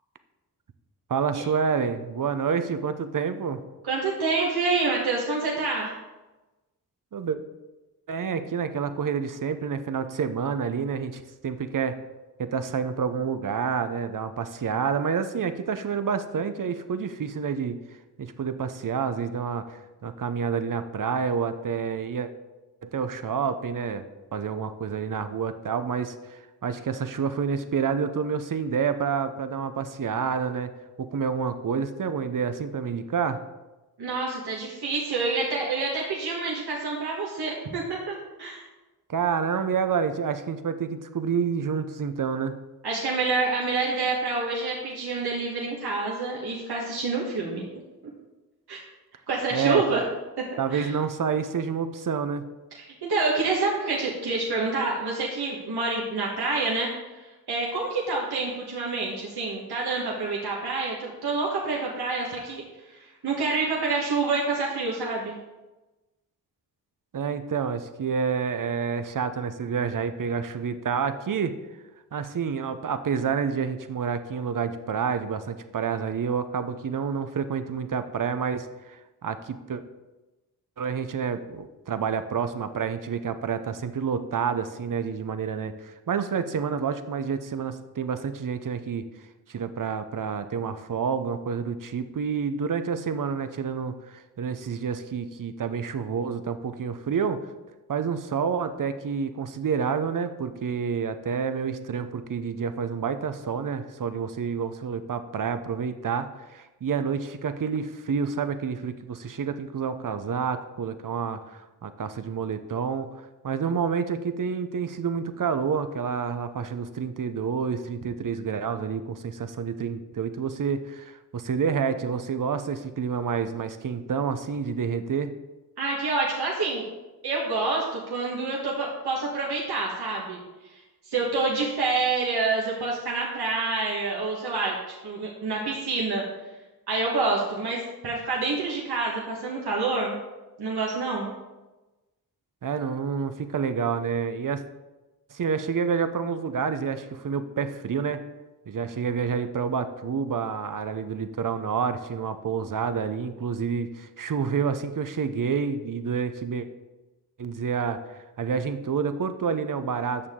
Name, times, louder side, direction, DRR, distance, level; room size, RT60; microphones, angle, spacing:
voice 1, 1.1-3.6 7.1-7.4 8.1-12.0 12.4-17.8 18.2-22.3 22.8-24.0 24.3-30.7 31.0-33.4 39.1-42.6 49.5-50.0 50.6-52.4 67.1-71.5 72.1-79.8 80.8-89.1 89.5-97.5 97.9-113.1 113.4-125.3 142.6-144.6 145.3-148.2 148.7-156.7 157.4-160.3, right 6 dB, 55° right, 11 dB, 0.7 m, -28 dB
voice 2, 3.8-5.9 34.0-38.7 42.8-47.6 48.7-48.9 49.3-50.0 50.5-50.9 53.0-62.6 62.9-65.4 125.8-126.8 127.2-130.4 131.0-134.7 135.0-136.2 136.9-140.1 140.6-141.3, right 3 dB, 75° right, -3 dB, 1.4 m, -27 dB
8.7 x 6.5 x 3.7 m, 1.1 s
cardioid pair, 45°, 39 cm